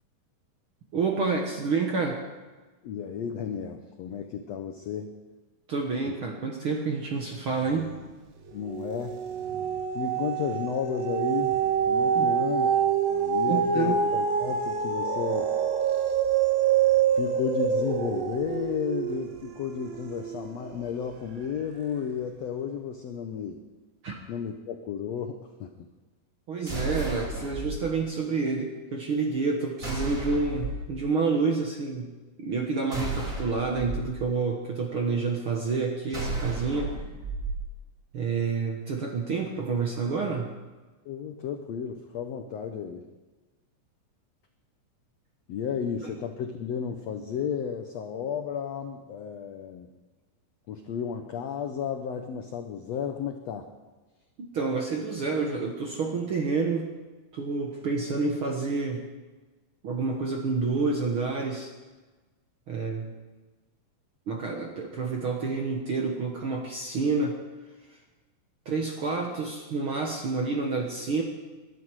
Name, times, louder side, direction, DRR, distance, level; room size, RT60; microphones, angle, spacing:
voice 1, 0.9-2.2 5.7-7.9 12.1-12.3 13.4-14.0 24.0-24.1 26.5-36.9 38.1-40.5 54.4-56.9 57.3-59.1 59.8-61.7 62.7-63.1 64.3-67.4 68.6-71.2, right 4 dB, 55° right, 1 dB, 1.5 m, -28 dB
voice 2, 2.8-5.1 6.1-6.2 8.5-9.2 9.9-15.6 17.1-23.6 24.3-25.7 41.0-43.1 45.5-49.9 50.7-53.7, left 7 dB, 80° left, 6 dB, 1.5 m, -33 dB
sound 1, 7.6-8.1 8.5-21.0 21.5-21.6, right 7 dB, 80° right, 3.1 m, -26 dB
sound 2, 26.7-27.8 29.8-30.8 32.9-34.0 36.1-37.6, right 3 dB, 25° right, 2.8 m, -33 dB
21.0 x 11.5 x 4.8 m, 1.2 s
omnidirectional pair, 4.1 m